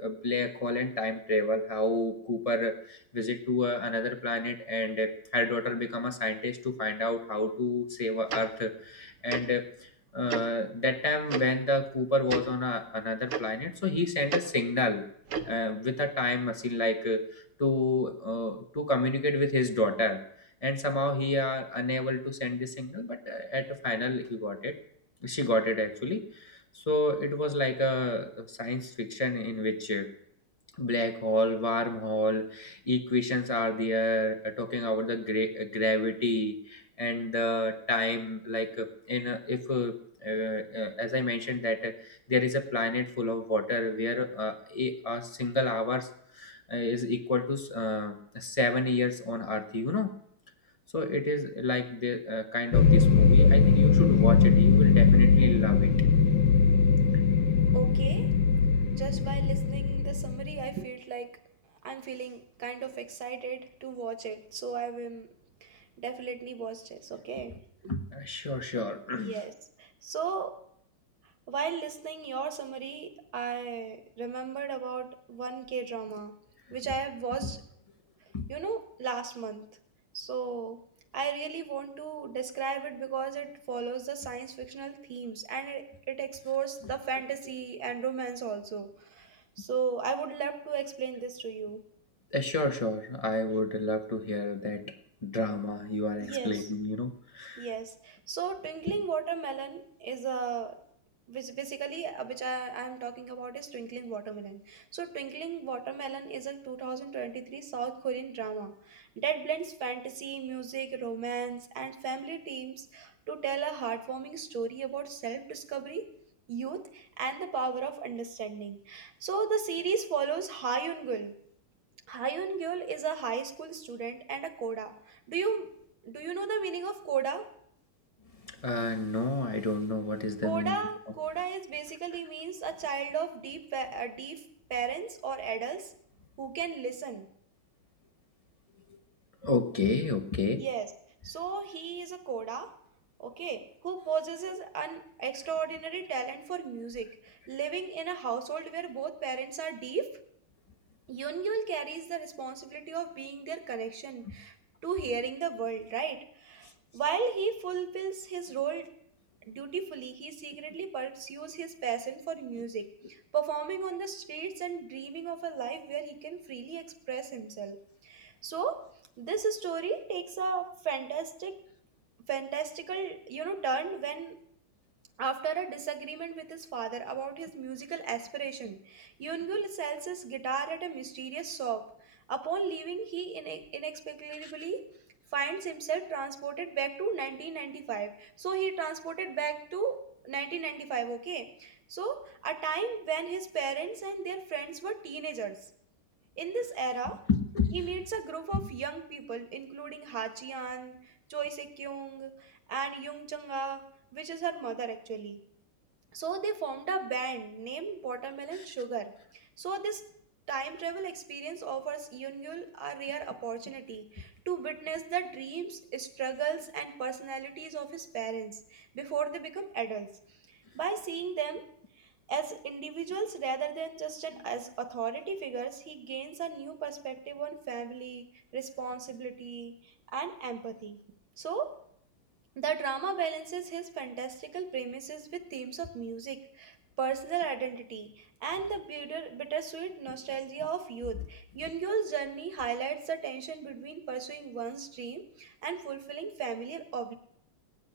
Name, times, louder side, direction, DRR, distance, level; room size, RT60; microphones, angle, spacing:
voice 1, 0.0-15.1 15.4-20.2 20.6-24.8 25.2-30.1 30.8-40.0 40.2-50.2 50.9-55.9 67.9-69.4 77.4-77.5 78.3-78.5 92.3-95.0 95.2-97.7 128.5-130.7 138.9-139.0 139.4-140.6 154.2-154.3 184.4-184.5 197.3-197.8, left 2 dB, 25° left, 7 dB, 0.8 m, -30 dB
Tick-tock, 8.3-8.4 9.3-9.4 10.3-10.4 11.3-11.4 12.3-12.4 13.3-13.4 14.3-14.4 15.3-15.5, right 7 dB, 85° right, 2.1 m, -31 dB
sound 1, 52.7-60.6, left 6 dB, 65° left, 1.5 m, -21 dB
voice 2, 57.7-58.3 58.5-58.6 58.9-61.3 61.8-65.3 65.6-67.5 69.1-69.5 69.8-70.5 71.5-76.4 76.7-77.6 78.5-79.6 80.1-80.8 81.1-91.8 96.2-96.7 97.6-100.7 101.3-116.1 116.5-121.3 122.1-125.7 126.0-127.5 130.4-134.4 134.7-135.9 136.4-137.3 140.6-140.9 141.2-142.7 143.2-150.1 151.1-154.5 154.8-158.9 159.4-167.8 168.0-168.8 169.2-171.5 172.3-174.3 175.2-184.8 185.3-190.0 190.2-195.6 196.4-197.2 197.7-203.8 204.1-205.4 206.1-210.0 210.5-220.1 220.7-221.6 222.0-228.2 228.5-229.7 230.1-231.0 231.4-231.7 232.6-247.2, right 6 dB, 70° right, 7 dB, 2.3 m, -35 dB
19.0 x 7.5 x 9.9 m, 0.67 s
omnidirectional pair, 2.4 m